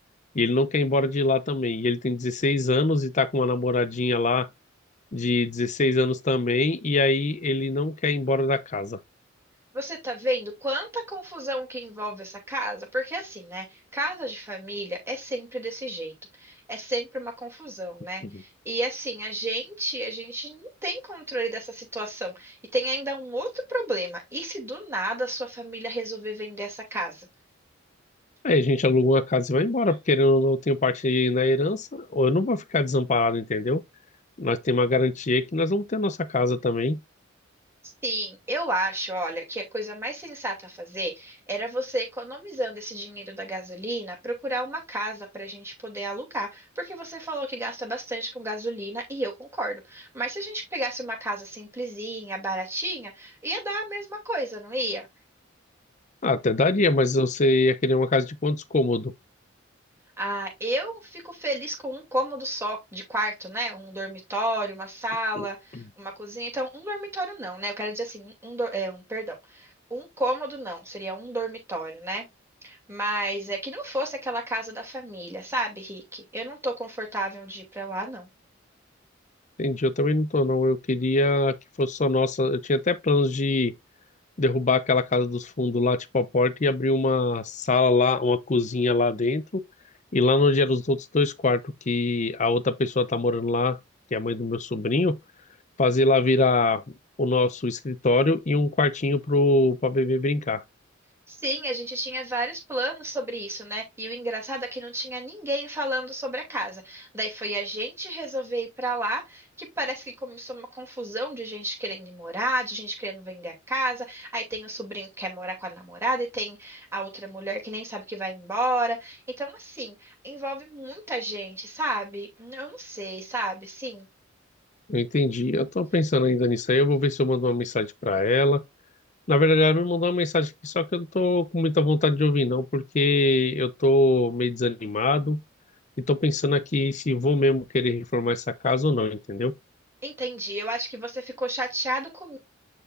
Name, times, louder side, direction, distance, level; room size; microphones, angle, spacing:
voice 1, 0.3-4.5 5.1-9.0 18.3-18.4 28.4-33.8 34.4-37.0 56.2-59.1 65.4-65.5 79.6-83.7 84.4-89.6 90.1-91.6 91.9-93.8 94.1-95.2 95.8-96.8 97.2-100.6 124.9-128.6 129.3-135.4 136.1-139.5, left 2 dB, 40° left, 0.6 m, -23 dB
voice 2, 9.7-27.3 38.0-55.1 60.2-72.2 72.6-78.3 101.3-124.1 140.0-142.4, right 1 dB, 15° right, 2.6 m, -32 dB
9.7 x 4.6 x 2.5 m
head